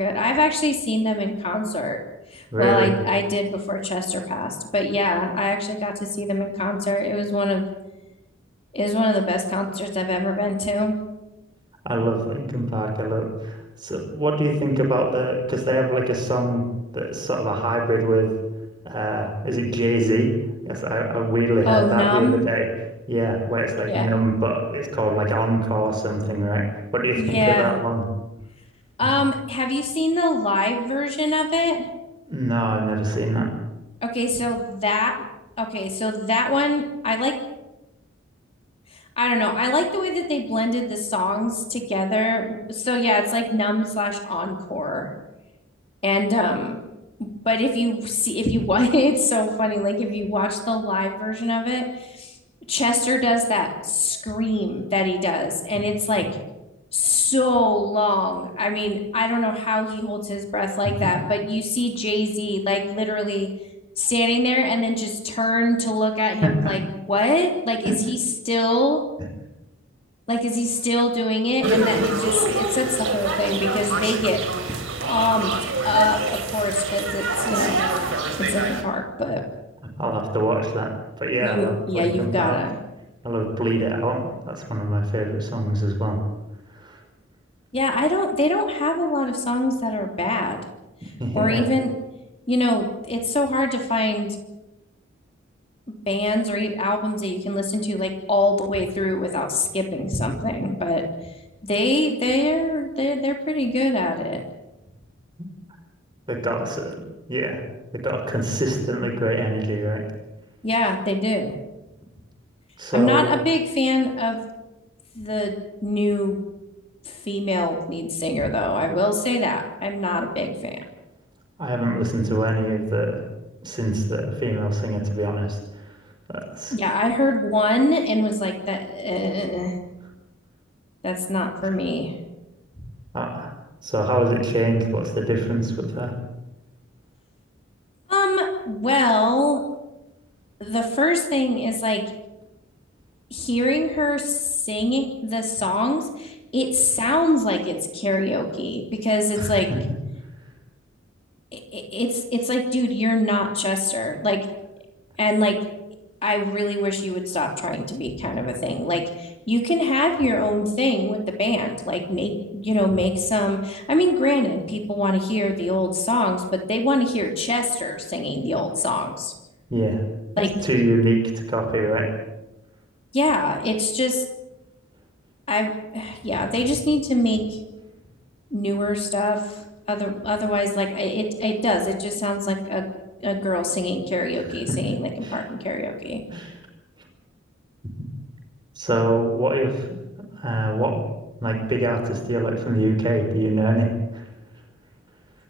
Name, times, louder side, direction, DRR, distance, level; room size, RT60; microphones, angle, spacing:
voice 1, 0.0-2.0 2.3-7.7 8.7-11.0 21.6-22.4 23.9-24.1 27.2-27.7 29.0-31.9 34.0-35.1 35.6-37.3 39.2-45.1 46.0-46.8 47.2-51.8 52.1-52.3 52.7-56.3 56.9-63.5 64.0-68.2 68.4-69.0 70.3-74.4 74.7-75.5 75.8-79.4 81.4-82.7 87.7-90.6 91.3-92.0 92.5-94.3 95.9-101.0 101.6-104.4 110.6-111.5 112.9-114.4 115.1-115.6 115.8-116.4 117.0-120.8 126.7-129.7 131.0-132.1 138.1-139.6 140.6-142.0 143.3-144.4 144.7-149.7 151.5-154.4 155.2-155.6 156.2-169.3 170.4-170.5 173.1-174.2 175.5-177.6 178.5-179.6 179.9-182.9 183.2-186.2, left 1 dB, 30° left, 4 dB, 3.2 m, -23 dB
voice 2, 2.5-2.9 11.8-16.6 16.9-18.3 18.8-20.3 20.6-22.7 23.1-26.6 26.9-28.0 29.0-29.1 32.3-33.5 66.4-66.7 67.8-67.9 71.6-71.7 80.0-80.9 81.2-82.6 83.2-86.2 86.7-87.0 91.2-91.6 106.3-107.0 107.3-107.6 107.9-110.0 112.8-113.3 121.6-123.2 123.6-125.6 126.3-126.7 133.1-133.5 133.8-136.1 149.4-149.5 169.7-170.0 170.3-172.1 184.7-184.8 185.2-185.4 186.3-186.6 188.7-189.9 190.4-191.0 191.4-194.3, right 1 dB, 20° right, 5 dB, 5.2 m, -23 dB
sound 1, 71.6-78.8, right 2 dB, 80° right, 3.8 m, -25 dB
26.5 x 14.5 x 9.2 m, 0.95 s
head